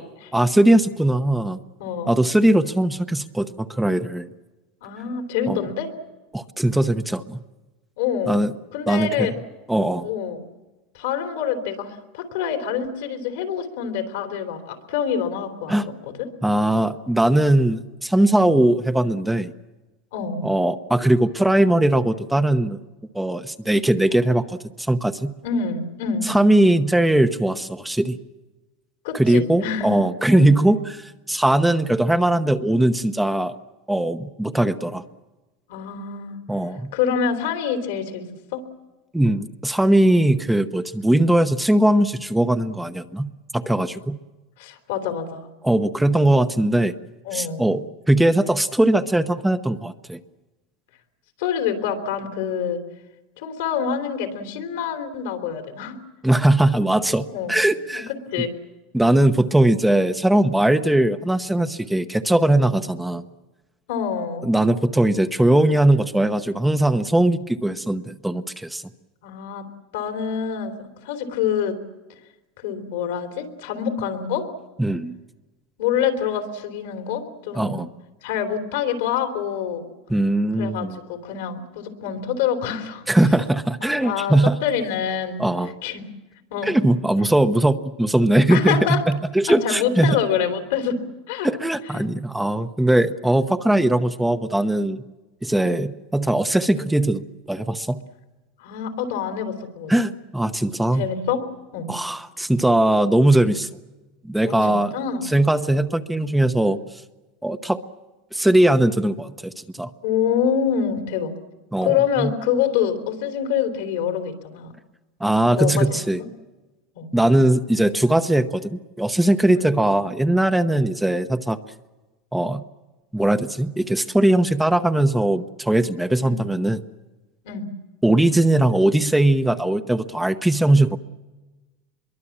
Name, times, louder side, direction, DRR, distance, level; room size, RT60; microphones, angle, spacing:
voice 1, 0.3-1.6 2.1-4.3 5.5-5.6 6.3-7.4 8.3-8.5 8.9-9.3 9.7-10.1 15.7-15.9 16.4-19.5 20.4-22.8 23.1-25.3 26.3-28.2 29.1-33.5 33.9-35.0 36.5-36.9 39.1-44.2 45.6-46.9 47.3-50.2 56.2-58.1 58.9-63.2 64.4-68.8 74.8-75.1 77.5-77.9 80.1-81.0 83.1-84.6 85.4-85.7 86.6-90.2 91.4-95.0 95.4-97.2 97.5-98.0 99.9-101.0 101.9-103.7 104.2-104.9 105.3-106.8 107.4-107.8 108.3-109.9 111.7-112.3 115.2-116.2 117.1-121.6 122.3-122.6 123.1-126.8 128.0-131.0, right 1 dB, 5° right, 9 dB, 0.9 m, -20 dB
voice 2, 1.8-2.1 4.8-5.9 8.0-9.3 10.0-10.5 10.9-16.1 18.4-18.6 20.1-20.4 25.4-26.3 29.0-29.9 30.3-30.5 35.7-36.4 36.9-38.3 38.5-38.6 44.6-45.5 47.3-47.7 51.4-52.8 53.4-56.0 57.3-57.5 57.9-58.5 63.9-64.5 69.2-71.8 72.6-74.5 75.8-77.9 78.2-79.9 80.6-83.0 84.0-85.4 85.8-86.1 86.5-86.7 88.5-89.0 89.5-91.0 91.3-91.5 91.9-92.1 95.5-95.7 98.6-100.1 100.9-101.5 101.7-101.9 104.5-105.3 110.0-111.3 111.8-114.7 115.6-116.3 117.0-117.1 119.5-119.7 126.2-126.4 127.4-127.7, left 8 dB, 80° left, 6 dB, 3.5 m, -26 dB
24.5 x 22.5 x 7.3 m, 1.1 s
supercardioid pair, 120°, 0 cm